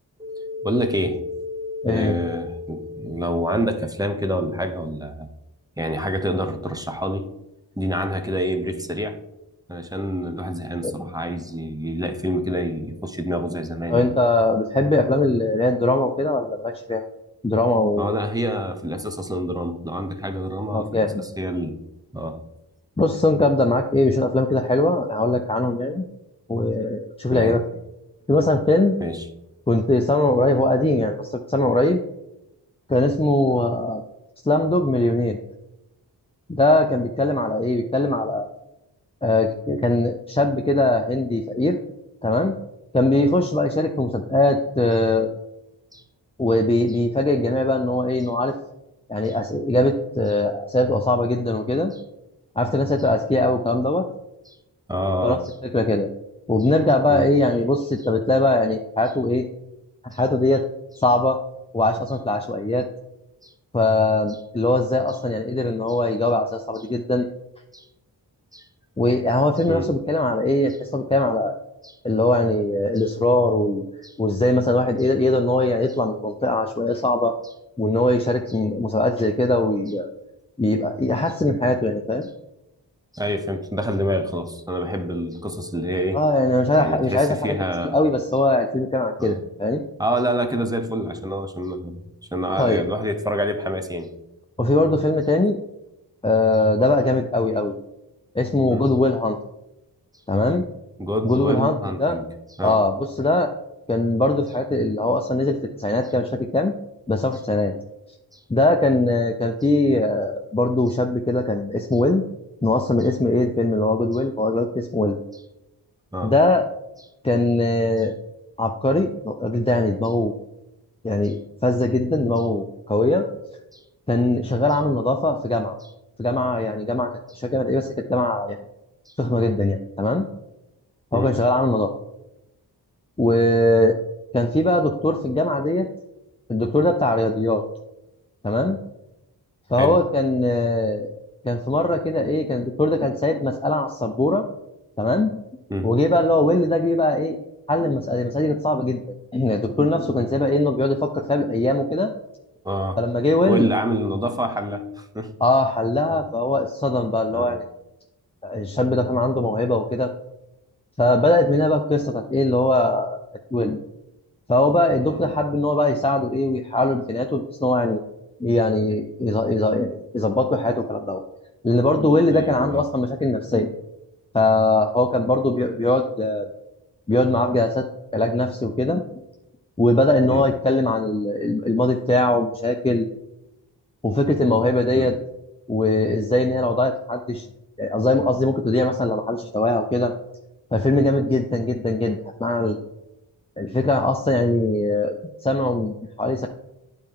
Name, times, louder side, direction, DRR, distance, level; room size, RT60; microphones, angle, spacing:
voice 1, 0.2-5.3 5.8-7.3 7.8-9.2 9.7-14.1 17.9-20.9 21.2-21.8 22.1-22.4 27.3-27.6 29.0-29.2 45.9-46.0 49.2-49.4 51.9-52.0 54.9-55.4 57.1-57.3 60.1-60.2 63.4-63.5 67.7-67.9 68.5-68.7 69.7-69.9 71.8-71.9 74.0-74.1 83.1-86.2 86.8-88.0 89.2-89.4 90.0-92.0 92.3-94.1 98.7-98.8 101.0-102.2 102.6-102.8 108.3-108.4 116.1-116.3 121.2-121.3 123.7-123.8 129.1-129.2 131.1-131.3 139.8-140.0 145.7-145.9 152.6-153.0 153.5-155.3 156.1-156.2 157.3-157.6 165.0-165.2 172.3-172.8 180.3-180.5 184.9-185.1, equal, 10° right, 7 dB, 0.8 m, -27 dB
voice 2, 1.8-2.2 10.8-10.9 13.9-17.0 17.4-18.1 20.7-21.2 23.0-26.0 26.5-27.6 28.3-29.0 29.7-32.0 32.9-34.0 34.4-35.4 36.5-38.5 39.2-41.8 42.2-42.5 42.9-45.3 46.4-48.5 49.1-51.9 52.6-54.0 55.2-55.4 55.7-56.1 56.5-59.5 60.0-60.6 61.0-61.4 61.7-62.9 63.7-67.3 69.0-71.6 72.0-73.8 74.2-77.3 77.8-80.1 80.6-82.3 86.1-87.6 87.9-89.8 92.6-92.8 94.6-95.6 96.2-97.7 98.3-99.4 100.3-100.6 101.2-102.2 102.6-103.5 103.9-106.7 107.1-107.7 108.5-112.2 112.6-115.2 116.2-116.7 117.2-118.1 118.6-120.3 121.0-123.3 124.1-125.8 126.2-128.6 129.2-130.3 131.1-131.9 133.2-134.0 134.3-135.9 136.5-137.6 138.4-138.8 139.7-141.1 141.4-144.4 145.0-145.4 145.8-147.4 147.7-149.0 149.3-152.1 153.0-153.7 155.4-157.6 158.4-160.1 161.0-163.2 163.5-163.8 164.5-168.0 168.4-171.2 171.6-173.7 174.3-176.5 177.1-177.9 178.1-179.0 179.8-183.1 184.0-185.2 185.7-187.5 187.8-190.1 190.7-192.8 193.6-195.1 195.4-196.5, left 2 dB, 15° left, 3 dB, 0.5 m, -21 dB
9.5 x 4.4 x 3.6 m, 0.90 s
cardioid pair, 45°, 42 cm